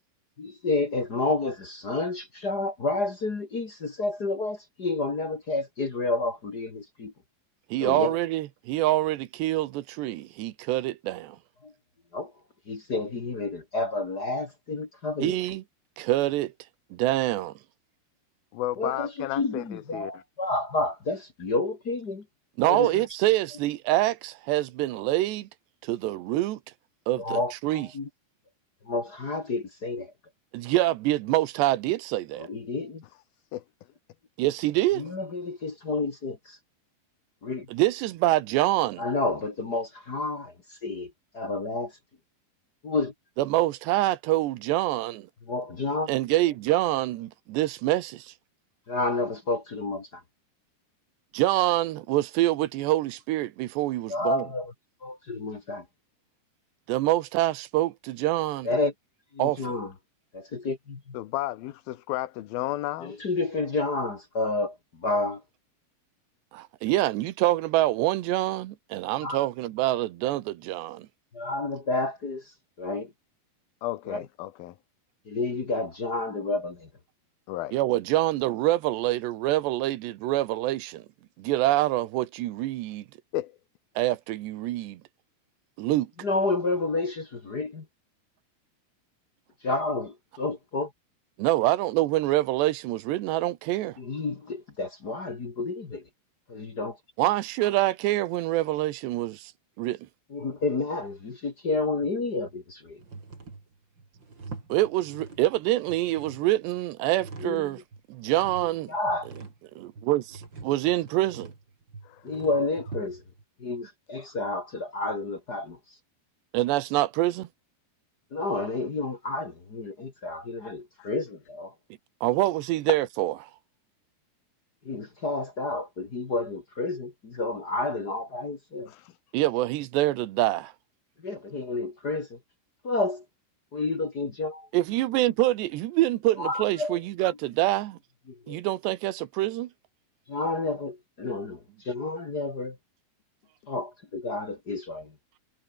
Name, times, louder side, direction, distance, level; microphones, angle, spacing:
voice 1, 0.4-7.1 7.8-8.2 11.6-11.7 12.1-12.3 12.7-15.4 18.8-22.2 22.7-23.0 27.2-28.1 28.9-30.1 32.5-33.0 35.0-36.6 37.4-37.7 39.0-42.0 42.8-43.1 45.5-46.1 48.9-50.2 54.1-54.7 55.0-55.8 58.6-58.9 59.3-59.9 60.3-61.2 63.0-65.4 69.2-69.4 69.9-70.0 71.3-73.1 74.0-74.2 75.3-76.9 86.2-87.8 89.6-90.9 94.0-96.0 96.5-97.0 100.3-103.0 107.4-107.7 108.9-109.3 112.2-113.2 113.6-115.8 118.3-121.7 124.8-128.9 131.2-132.4 132.8-133.2 133.7-134.7 136.4-137.0 138.3-138.6 140.3-142.8 143.7-145.1, left 3 dB, 35° left, 1.7 m, -30 dB
voice 2, 7.7-11.4 15.2-15.6 16.0-16.5 16.9-17.6 22.6-25.5 25.8-26.6 27.1-27.9 30.5-32.5 34.4-35.0 37.7-39.0 43.4-45.3 46.1-48.3 51.3-54.5 56.9-58.7 59.4-59.7 66.5-71.1 77.7-81.1 81.4-83.1 84.0-85.0 85.8-86.1 91.4-94.0 97.2-99.5 99.8-100.1 104.7-107.8 108.1-108.9 109.8-111.5 116.5-117.5 122.2-123.5 129.3-130.7 134.7-138.0 138.5-139.7, right 16 dB, 90° right, 3.3 m, -26 dB
voice 3, 18.5-20.2 33.5-33.6 61.1-63.2 73.8-74.8 77.5-77.8 83.3-83.5 112.0-112.3 114.2-114.3 121.0-121.1 128.9-129.2, left 15 dB, 70° left, 2.8 m, -33 dB
sound 1, 102.0-102.6 103.0-105.6 105.9-107.6 107.9-113.4, right 3 dB, 25° right, 4.4 m, -44 dB
omnidirectional pair, 4.8 m